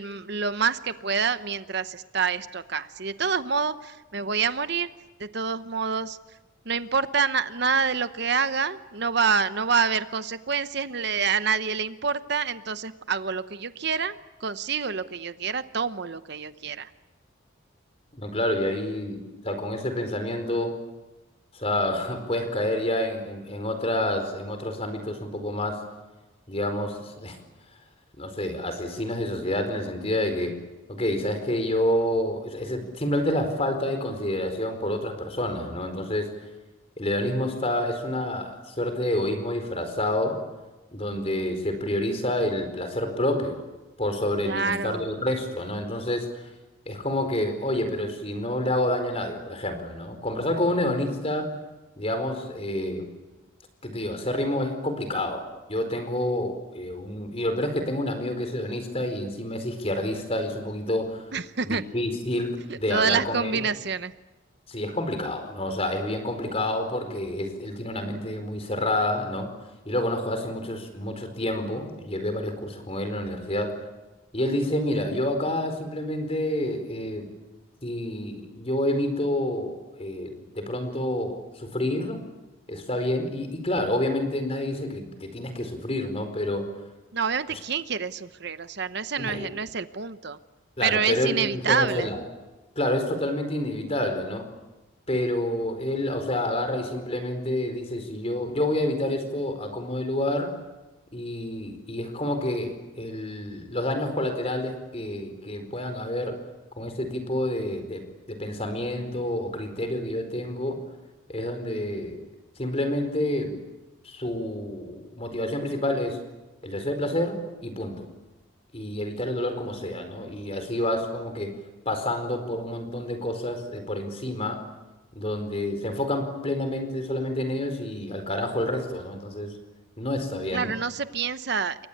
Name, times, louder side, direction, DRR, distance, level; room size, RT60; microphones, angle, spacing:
voice 1, 0.0-4.9 5.2-6.2 6.7-14.1 14.4-16.9 44.4-45.0 61.3-61.8 62.7-64.1 87.1-90.4 90.8-92.1 130.5-131.9, right 5 dB, 55° right, 12 dB, 0.9 m, -27 dB
voice 2, 18.1-20.8 21.5-25.8 26.5-27.4 28.2-30.6 30.9-36.3 37.0-40.4 40.9-43.6 44.0-46.5 46.8-51.5 52.0-53.1 53.8-55.4 55.7-61.2 61.6-63.5 64.7-69.5 69.8-73.8 74.3-77.3 77.8-82.2 82.7-86.6 87.5-87.6 89.2-89.5 90.8-92.2 92.8-94.4 95.1-100.5 101.1-106.4 106.8-108.0 108.3-110.8 111.3-112.3 112.6-113.6 114.0-116.2 116.6-118.1 118.7-121.6 121.8-124.6 125.1-129.5 130.0-130.7, left 1 dB, 30° left, 7 dB, 4.6 m, -28 dB
29.0 x 23.5 x 8.7 m, 1.1 s
head